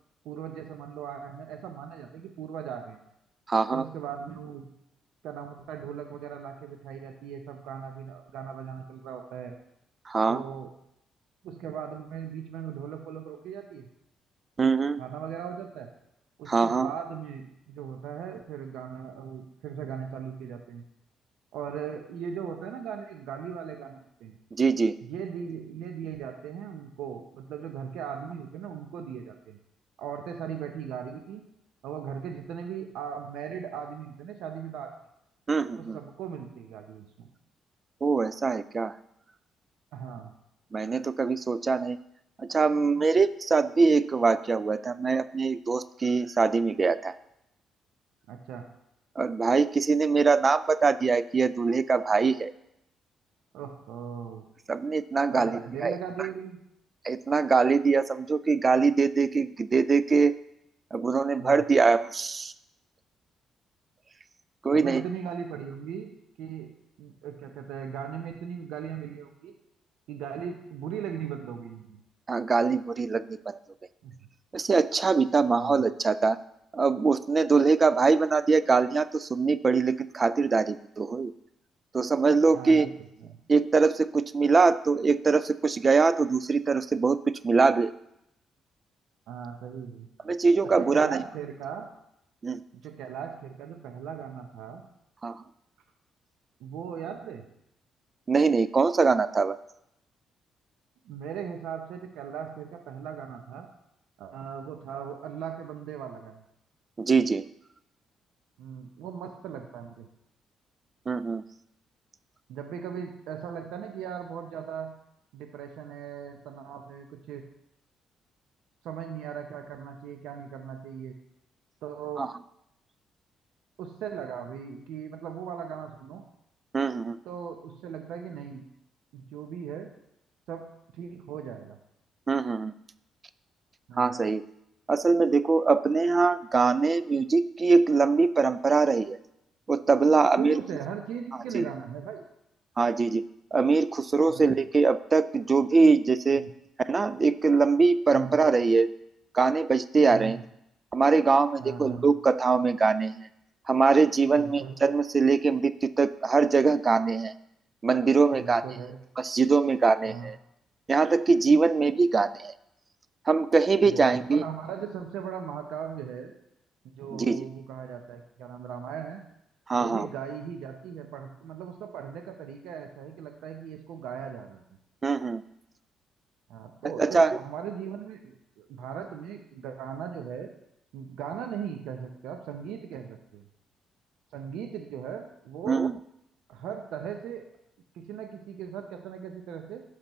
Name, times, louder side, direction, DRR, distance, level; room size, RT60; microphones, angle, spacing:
voice 1, 0.2-3.0 3.7-4.7 5.2-9.6 10.3-10.7 11.4-13.8 15.0-15.9 16.4-20.8 21.5-24.4 25.0-29.6 30.0-31.5 31.8-35.0 35.7-37.3 39.9-40.3 48.3-48.7 53.5-54.5 55.3-56.6 61.4-61.6 64.7-69.5 70.1-72.0 74.0-74.1 75.5-75.8 82.5-82.9 83.2-83.4 89.3-90.1 90.6-91.9 92.7-94.8 96.6-97.5 101.0-103.7 104.2-106.4 108.6-110.1 112.5-114.9 115.3-117.5 118.8-121.2 121.8-122.3 123.8-126.2 127.3-128.7 129.1-129.9 130.5-131.8 133.9-134.2 140.4-142.3 144.3-144.5 146.3-146.5 148.1-148.4 150.1-150.3 151.6-152.1 154.3-154.8 158.4-159.0 160.0-160.3 163.9-166.3 167.0-169.2 169.7-174.6 176.5-180.5 180.9-183.5 184.3-185.8 186.5-187.5 187.9-189.8, right 8 dB, 90° right, 5 dB, 0.6 m, -38 dB
voice 2, 3.5-3.8 10.1-10.4 14.6-15.0 16.5-16.9 24.6-24.9 35.5-36.0 38.0-38.9 40.7-42.0 42.5-47.1 49.2-52.5 54.7-55.9 57.0-60.3 60.9-62.5 64.6-65.0 72.3-73.6 74.5-76.4 76.7-81.3 81.9-82.9 83.5-87.2 87.4-87.9 90.3-91.1 92.4-92.6 95.2-95.4 98.3-99.6 107.0-107.4 111.1-111.4 122.2-122.3 126.7-127.2 132.3-132.7 134.0-134.5 134.9-139.2 139.7-140.6 141.5-141.7 142.8-146.4 146.9-148.9 149.3-150.4 150.9-153.3 153.7-157.3 157.8-158.6 159.2-160.4 160.9-162.5 163.3-164.4 167.1-167.5 169.7-170.1 175.0-175.4 176.8-177.4 185.7-185.9, right 4 dB, 35° right, 15 dB, 0.3 m, -23 dB
11.5 x 5.8 x 3.0 m, 0.80 s
cardioid pair, 90°, 0 cm